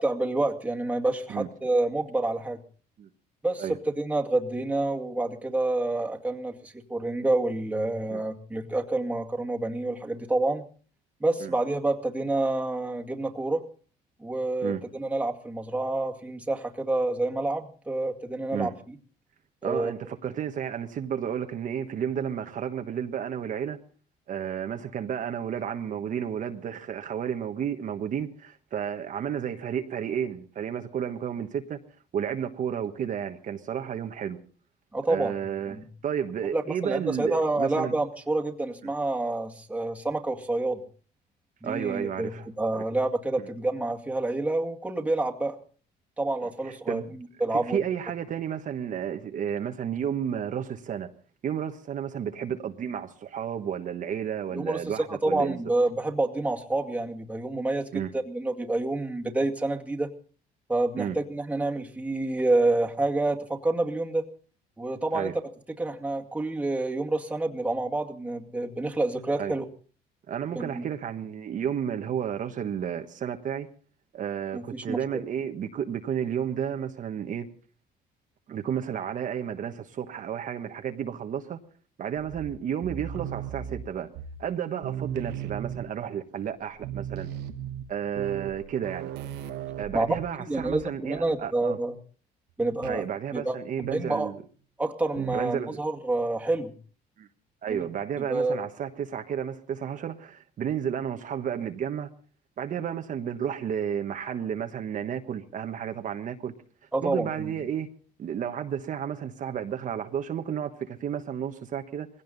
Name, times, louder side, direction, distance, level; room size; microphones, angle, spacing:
voice 1, 0.0-2.6 3.4-3.6 4.0-10.6 11.2-13.7 14.2-18.7 19.6-19.9 34.9-35.3 35.7-35.8 36.5-40.8 41.6-45.6 46.2-47.0 47.4-47.8 54.5-54.8 55.1-60.1 60.7-64.3 64.8-65.3 65.8-69.6 70.6-70.8 74.5-75.0 89.9-90.1 90.5-92.0 92.6-93.0 93.3-93.6 93.9-94.3 94.8-96.7 97.7-97.9 98.2-98.6 106.9-107.5, right 2 dB, 10° right, 2.2 m, -28 dB
voice 2, 19.6-23.8 24.3-31.8 32.1-34.4 35.1-38.0 38.8-38.9 41.6-42.5 43.4-43.5 46.7-47.1 47.5-51.1 51.4-55.6 57.9-58.1 61.0-61.2 65.1-65.4 69.4-69.5 70.3-73.7 74.1-77.5 78.5-81.6 82.0-84.1 84.4-87.3 87.9-89.1 89.8-91.8 92.8-94.4 95.3-95.8 97.2-97.3 97.6-102.1 102.6-106.5 107.0-107.9 108.2-112.1, right 8 dB, 50° right, 1.3 m, -32 dB
sound 1, 82.2-84.6 84.8-86.1 86.5-86.6 86.8-90.9 91.2-91.5 92.8-93.1 93.8-94.2 95.2-95.6, right 10 dB, 80° right, 1.4 m, -37 dB
20.5 x 16.5 x 4.0 m
cardioid pair, 110°, 17 cm